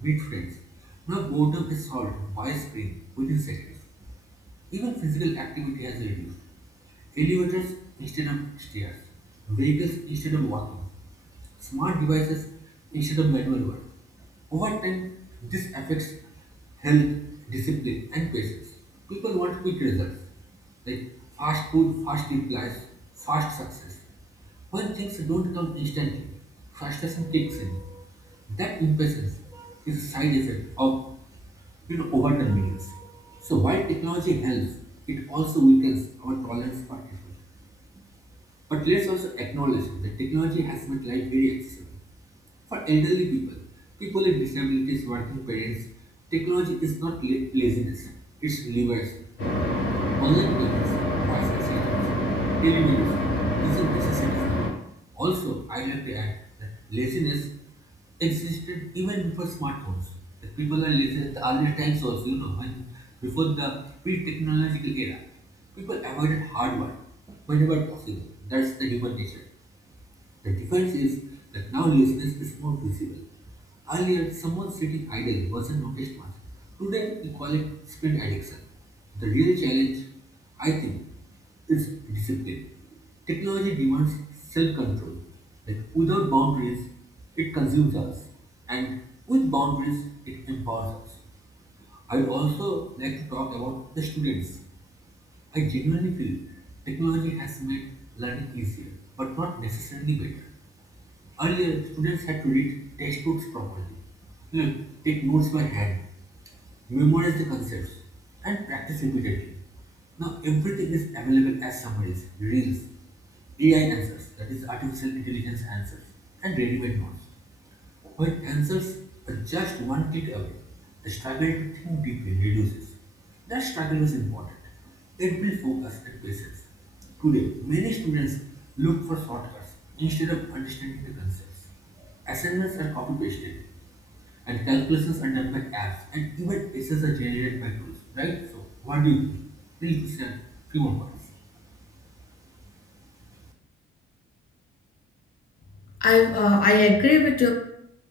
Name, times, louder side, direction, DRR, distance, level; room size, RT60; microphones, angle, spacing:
voice 1, 0.0-0.6 1.1-3.7 4.7-6.3 7.1-7.7 8.0-9.0 9.5-10.9 11.6-12.4 12.9-13.8 14.5-15.1 15.4-16.1 16.8-17.2 17.5-18.8 19.1-20.1 20.9-21.0 21.3-22.8 23.2-24.0 24.7-26.3 26.7-28.0 28.6-31.0 31.9-34.7 35.1-37.3 38.7-41.8 42.7-43.6 44.0-45.8 46.3-48.1 48.4-49.1 50.2-52.1 52.6-53.2 53.5-54.6 55.2-56.3 56.6-57.5 58.2-60.1 60.4-63.8 64.0-65.2 65.7-66.9 67.3-69.4 70.4-73.2 73.9-76.3 76.8-78.6 79.1-80.1 80.6-81.0 81.7-82.6 83.3-84.2 84.5-85.2 85.7-86.8 87.4-88.2 88.7-89.0 89.3-91.2 92.1-94.6 95.5-96.4 96.9-97.8 98.2-100.4 101.4-104.0 104.5-104.8 105.0-106.0 106.9-108.0 108.4-109.4 110.2-112.8 113.6-116.0 116.4-117.2 118.0-118.9 119.3-120.5 121.0-122.8 123.5-124.6 125.2-126.5 127.2-128.4 128.8-129.7 129.9-131.4 132.0-133.6 134.5-139.4 139.8-140.3 140.7-141.2, right 2 dB, 15° right, 0 dB, 0.5 m, -27 dB
sound 1, 49.4-54.7, equal, 75° left, 1.1 m, -25 dB
voice 2, 146.0-147.5, left 4 dB, 45° left, 3 dB, 0.4 m, -18 dB
2.1 x 2.0 x 3.3 m, 0.73 s
cardioid pair, 90°, 20 cm